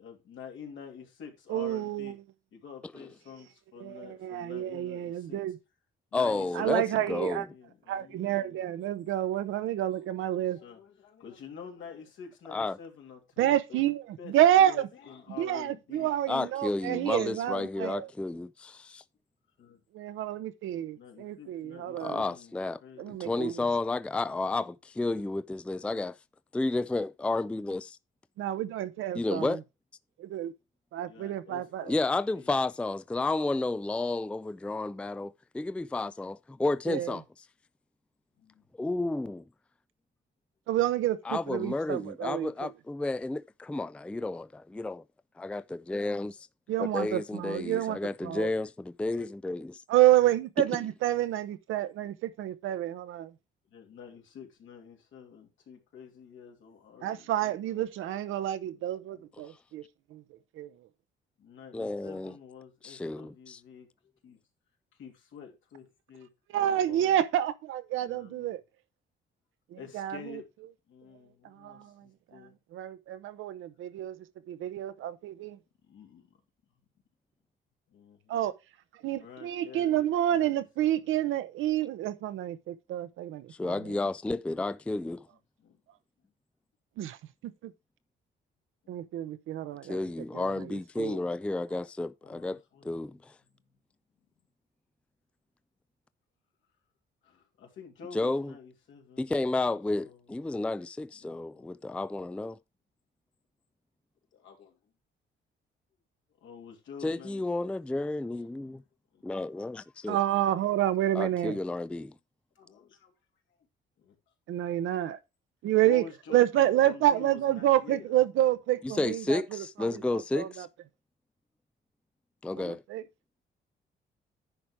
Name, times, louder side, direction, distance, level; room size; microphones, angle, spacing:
voice 1, 0.0-2.2 2.5-5.4 6.1-8.6 9.9-13.8 14.2-16.2 17.0-17.5 19.6-19.8 20.9-22.5 22.8-23.6 31.1-32.6 38.4-38.6 53.7-57.9 58.7-59.3 61.4-63.9 64.2-64.4 65.0-67.2 68.0-68.6 69.8-70.5 70.9-72.5 75.9-76.4 77.9-78.4 79.1-81.2 85.6-85.8 88.8-89.0 92.2-93.1 93.5-93.6 97.2-99.3 99.7-100.6 101.1-101.7 104.3-104.7 106.4-107.4 108.3-108.4 109.1-109.2 109.5-109.7 110.0-110.2 111.2-111.4 112.5-113.1 114.0-114.2 115.8-118.2 118.4-118.5, left 7 dB, 75° left, 2.8 m, -49 dB
voice 2, 1.5-2.1 3.8-5.6 6.5-7.4 7.9-10.6 13.4-14.9 15.4-18.1 19.9-22.2 23.0-23.5 28.4-29.6 30.2-30.5 30.9-31.9 36.9-37.1 40.7-42.7 46.7-48.5 49.9-53.3 57.0-59.8 60.1-60.2 60.6-60.7 66.5-68.6 69.7-70.4 71.6-71.9 72.7-74.1 74.5-75.6 78.3-78.5 79.0-83.8 87.0-87.2 87.6-87.7 88.9-90.0 90.3-91.2 110.1-111.6 114.5-115.2 115.6-116.0 116.3-120.7 122.6-123.0, right 12 dB, 85° right, 1.0 m, -29 dB
voice 3, 6.1-7.5 12.5-12.8 16.3-19.0 22.0-22.8 23.1-26.2 26.5-28.0 29.1-29.6 31.9-37.2 38.8-39.4 41.2-45.0 45.4-46.5 46.8-49.8 59.4-59.5 61.7-62.3 62.8-63.6 83.5-85.3 89.9-92.6 92.8-93.3 98.1-98.5 99.2-102.6 107.0-108.8 109.2-110.2 111.1-112.1 118.8-120.7 122.4-122.8, left 2 dB, 5° left, 0.4 m, -32 dB
10.0 x 4.6 x 4.9 m
cardioid pair, 90°, 20 cm